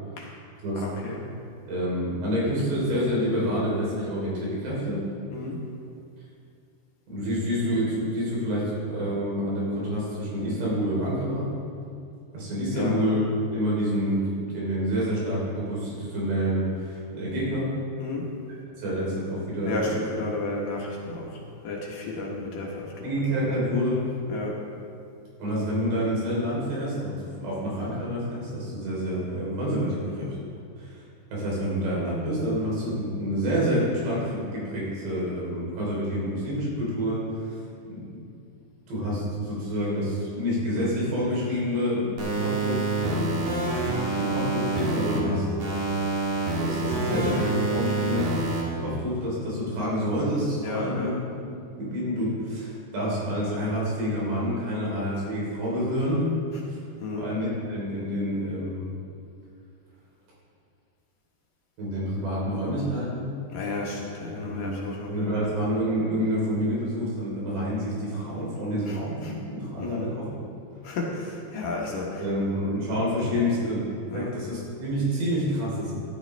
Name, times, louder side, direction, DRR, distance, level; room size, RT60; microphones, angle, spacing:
voice 1, 0.7-1.2 5.3-5.6 12.7-13.1 18.0-18.3 19.6-23.2 24.3-24.6 45.3-45.5 50.6-51.2 56.5-56.6 57.0-57.3 63.5-65.4 68.9-69.3 69.8-70.1 70.8-72.3 74.1-74.3, left 2 dB, 65° left, -2 dB, 2.6 m, -33 dB
voice 2, 1.7-5.1 7.1-11.5 12.3-13.2 13.5-17.8 18.8-20.1 22.3-22.5 23.0-24.2 25.4-30.5 30.8-31.0 31.3-37.6 37.8-38.0 38.9-43.5 44.1-45.5 46.6-48.4 48.8-51.1 51.5-56.3 56.6-56.8 57.1-58.9 61.8-63.3 64.4-64.7 65.1-70.5 72.2-75.9, equal, 85° right, -6 dB, 5.9 m, -28 dB
sound 1, 42.2-45.2 45.6-48.6, right 3 dB, 45° right, 3.2 m, -27 dB
16.0 x 11.5 x 3.4 m, 2.4 s
omnidirectional pair, 4.8 m